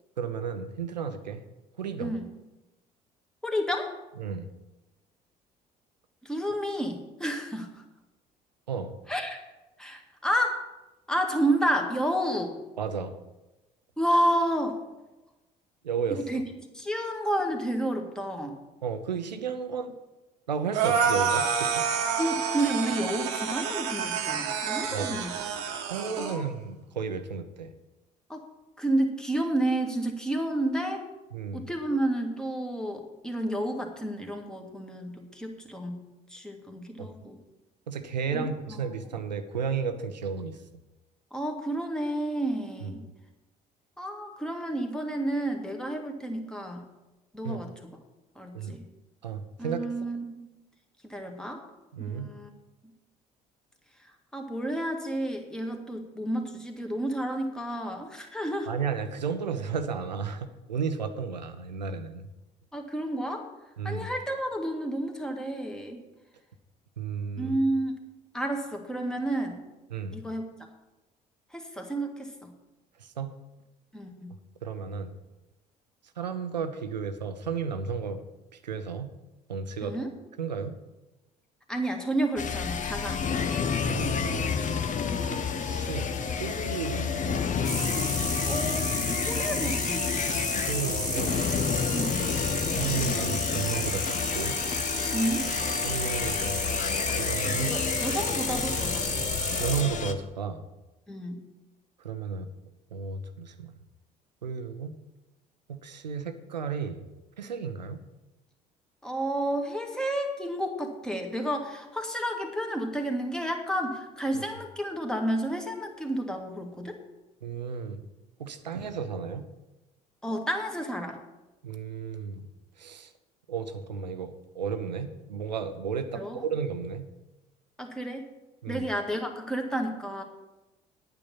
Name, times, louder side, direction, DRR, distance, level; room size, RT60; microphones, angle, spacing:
voice 1, 0.2-1.4 1.8-2.1 4.2-4.5 8.7-8.9 12.8-13.2 15.8-16.4 18.8-19.9 20.5-21.9 24.9-25.2 25.9-27.7 31.3-31.7 37.0-37.1 37.9-40.6 42.8-42.9 47.4-47.6 48.5-48.8 49.2-50.0 51.9-52.3 58.7-62.3 63.8-64.1 67.0-67.6 69.9-70.2 73.0-73.4 74.6-75.1 76.2-79.2 79.5-80.1 80.4-80.8 83.8-84.5 85.3-87.4 90.7-91.4 92.7-94.6 95.8-96.9 97.2-97.8 99.6-100.6 102.0-102.5 102.9-103.7 104.4-105.0 105.7-107.0 107.4-108.0 114.3-114.4 117.4-118.0 118.4-119.5 121.6-122.5 122.8-123.1 123.5-127.1 128.6-128.9, right 6 dB, 80° right, 10 dB, 0.7 m, -33 dB
voice 2, 3.4-3.9 6.2-7.7 9.1-9.4 9.8-10.6 11.1-12.5 14.0-14.8 16.1-16.4 16.7-18.6 22.2-25.3 26.2-26.5 28.3-28.5 28.8-31.0 31.5-36.0 36.3-37.4 38.3-38.5 41.3-43.0 44.0-46.9 47.3-47.7 48.4-48.8 49.6-50.5 51.0-51.6 52.0-52.5 54.3-58.7 62.7-63.5 63.8-66.0 67.4-68.0 68.3-69.6 70.1-70.4 71.5-72.5 73.9-74.3 79.8-80.1 81.7-83.2 88.4-88.9 89.3-90.1 91.9-92.2 95.1-95.5 97.7-99.1 101.1-101.4 109.0-117.0 120.2-121.2 126.1-126.4 127.8-128.2 128.7-130.2, right 1 dB, 5° left, 3 dB, 1.9 m, -30 dB
sound 1, 20.7-26.3, right 6 dB, 65° right, 1.2 m, -28 dB
sound 2, 82.4-100.1, left 6 dB, 35° left, 0.9 m, -30 dB
sound 3, 87.6-99.8, left 1 dB, 20° left, 2.5 m, -32 dB
10.5 x 8.9 x 5.6 m, 1.0 s
figure-of-eight pair, 50°, 21 cm